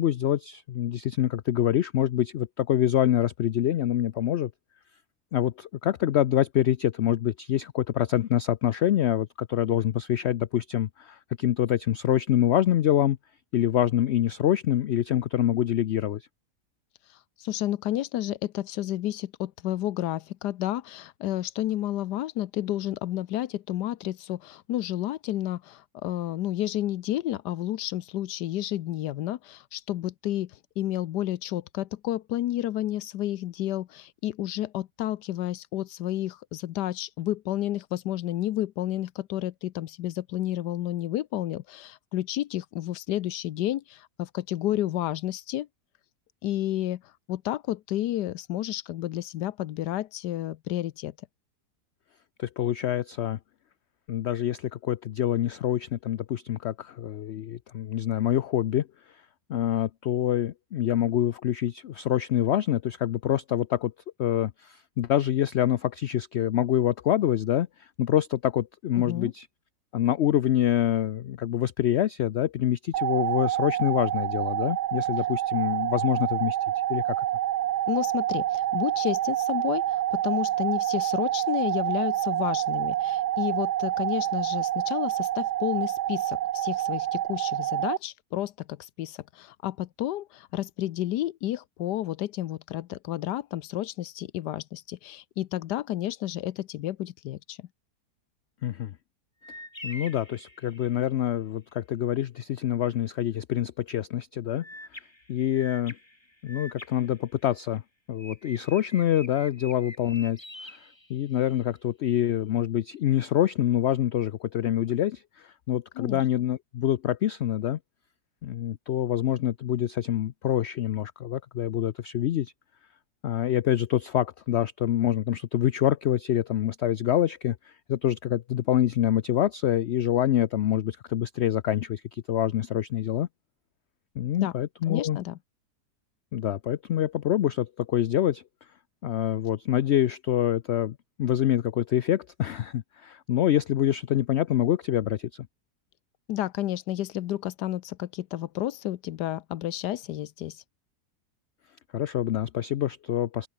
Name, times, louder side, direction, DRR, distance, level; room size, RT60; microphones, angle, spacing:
voice 1, 0.0-4.5 5.3-13.2 13.5-16.3 52.4-53.4 54.1-58.9 59.5-63.9 64.2-69.5 69.9-76.6 76.9-77.2 98.6-98.9 99.8-104.6 105.3-106.0 106.4-107.8 108.1-110.8 111.1-117.8 118.4-122.5 123.2-133.3 134.2-135.2 136.3-138.4 139.0-145.5 151.9-153.5, left 11 dB, 65° left, 0.6 m, -26 dB
voice 2, 17.1-45.7 46.4-47.0 47.3-51.1 68.9-69.3 77.9-97.7 116.0-116.2 134.4-134.5 134.9-135.4 146.3-150.6, left 13 dB, 85° left, 1.3 m, -31 dB
sound 1, 72.9-88.0, right 13 dB, 70° right, 0.7 m, -27 dB
sound 2, 99.4-101.1 104.6-107.8 108.2-111.6, left 1 dB, 15° left, 3.2 m, -45 dB
open air
omnidirectional pair, 1.7 m